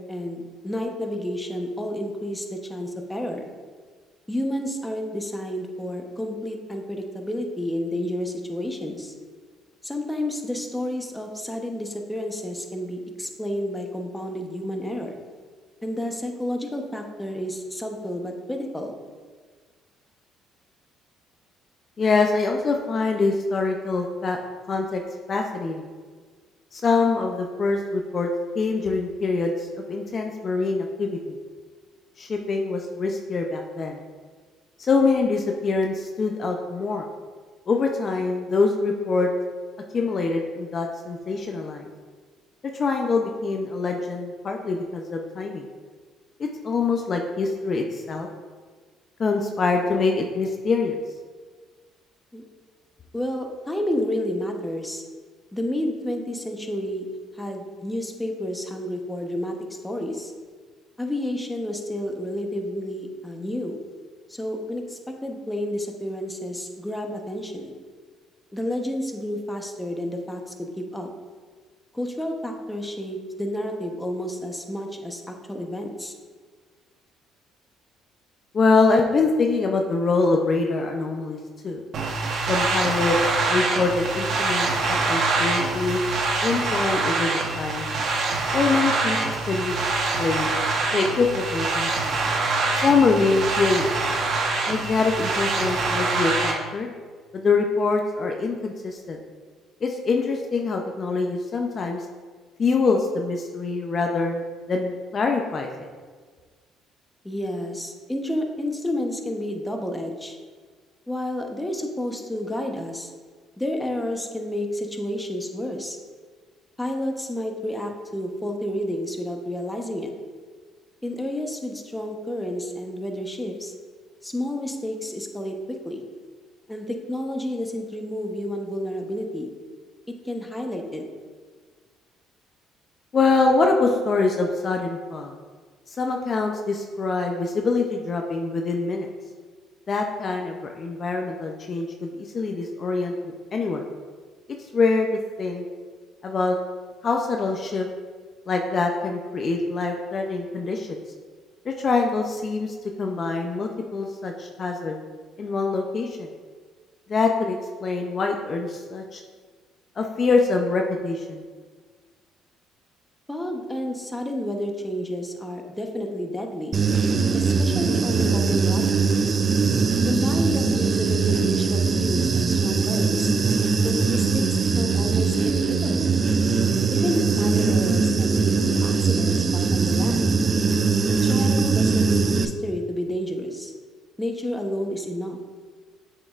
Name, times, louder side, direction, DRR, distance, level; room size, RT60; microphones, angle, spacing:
voice 1, 0.0-3.5 4.3-9.1 9.8-15.2 15.8-18.9 52.3-52.4 53.1-55.0 55.5-57.1 57.3-60.3 61.0-63.8 64.3-67.7 68.5-71.1 71.9-76.1 107.2-110.4 111.1-113.1 113.6-116.0 116.8-120.1 121.0-123.7 124.2-126.0 126.7-129.5 130.2-131.1 163.3-166.8 167.3-169.1 170.0-173.3 173.8-176.2 176.9-180.3 181.1-183.7 184.2-185.4, left 1 dB, 10° left, 3 dB, 0.9 m, -30 dB
voice 2, 22.0-24.4 24.7-25.0 25.3-25.9 26.7-28.3 28.6-31.4 32.2-34.0 34.8-37.1 37.7-39.3 39.9-41.9 42.8-45.7 46.4-48.3 49.2-51.0 78.5-81.4 81.6-81.8 82.5-86.0 86.4-88.0 88.5-89.7 90.2-90.5 90.9-92.2 92.7-93.9 94.7-96.9 97.3-99.2 99.8-102.0 102.6-105.9 133.1-135.3 135.9-139.1 139.9-143.8 144.7-145.1 145.4-145.6 146.2-146.6 147.0-147.9 148.5-151.0 151.7-155.0 155.4-156.3 157.1-159.2 160.0-161.4, left 4 dB, 40° left, 2 dB, 0.6 m, -24 dB
sound 1, 81.9-96.5, right 3 dB, 60° right, 1.2 m, -25 dB
Human voice / Buzz, 166.7-182.5, right 4 dB, 40° right, 0.4 m, -21 dB
7.5 x 6.4 x 2.5 m, 1.5 s
supercardioid pair, 85°, 0 cm